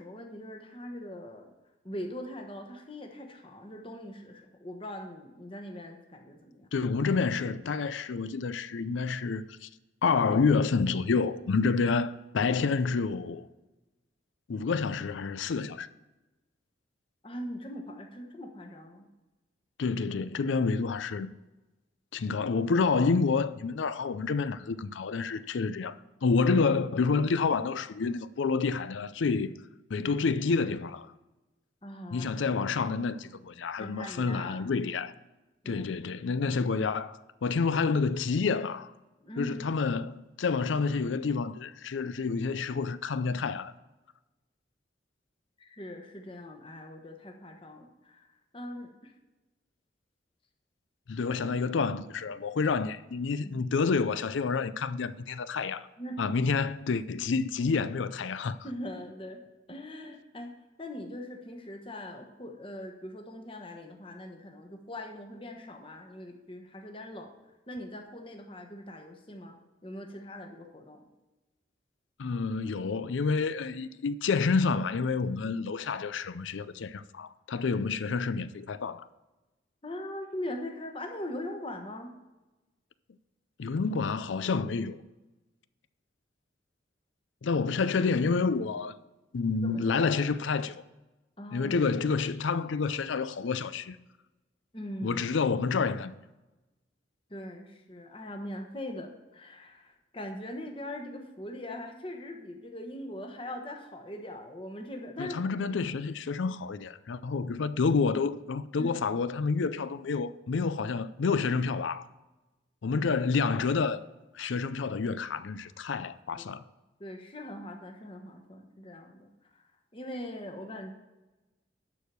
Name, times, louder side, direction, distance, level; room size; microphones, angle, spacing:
voice 1, 0.0-1.5 1.8-6.7 17.2-19.1 31.8-32.3 33.8-34.7 35.6-35.9 39.2-39.7 45.6-48.3 48.5-49.1 53.4-53.5 56.0-56.2 58.6-59.4 59.7-60.5 60.8-67.3 67.7-69.6 69.8-71.1 79.8-82.1 89.6-90.0 91.4-91.9 94.7-95.2 97.3-105.5 108.8-108.9 116.4-116.5 117.0-119.3 119.9-120.9, left 1 dB, 25° left, 1.1 m, -41 dB
voice 2, 6.7-9.7 10.0-13.5 14.5-15.9 19.8-21.3 22.1-29.5 29.9-31.1 32.1-35.1 35.7-38.9 39.4-43.7 51.1-55.9 56.2-58.6 72.2-79.1 83.6-85.0 87.4-89.0 89.3-90.8 91.5-94.0 95.0-96.1 105.2-112.1 112.8-114.0 114.3-116.6, left 4 dB, 75° left, 0.5 m, -29 dB
11.5 x 4.6 x 6.8 m
head